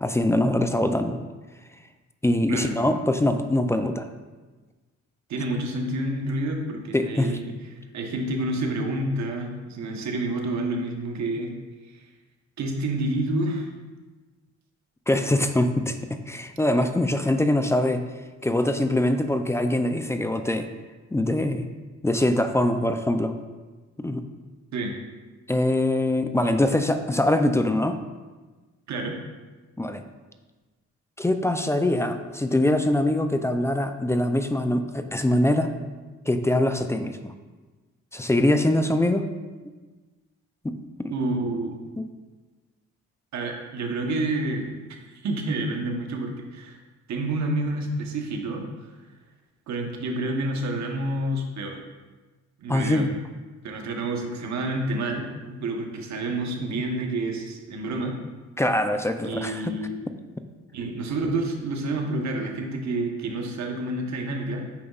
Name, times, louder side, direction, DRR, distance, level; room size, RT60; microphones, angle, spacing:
voice 1, 0.0-1.2 2.2-4.1 6.9-7.3 15.1-18.0 18.4-20.7 21.1-21.7 22.0-23.3 24.0-24.2 25.5-28.0 29.8-30.0 31.2-35.7 36.3-37.3 38.1-39.3 40.6-41.1 42.0-42.1 52.7-53.1 58.6-59.7, left 1 dB, 10° left, 7 dB, 0.4 m, -23 dB
voice 2, 5.3-7.6 7.9-11.5 11.8-12.0 12.6-13.7 24.7-24.9 28.9-29.2 41.1-41.8 43.3-44.7 45.2-46.8 47.1-48.7 49.7-51.8 52.6-53.1 53.6-58.2 59.2-60.0 60.7-64.6, right 2 dB, 65° right, 2 dB, 1.1 m, -29 dB
8.5 x 5.2 x 2.4 m, 1.3 s
cardioid pair, 90°, 30 cm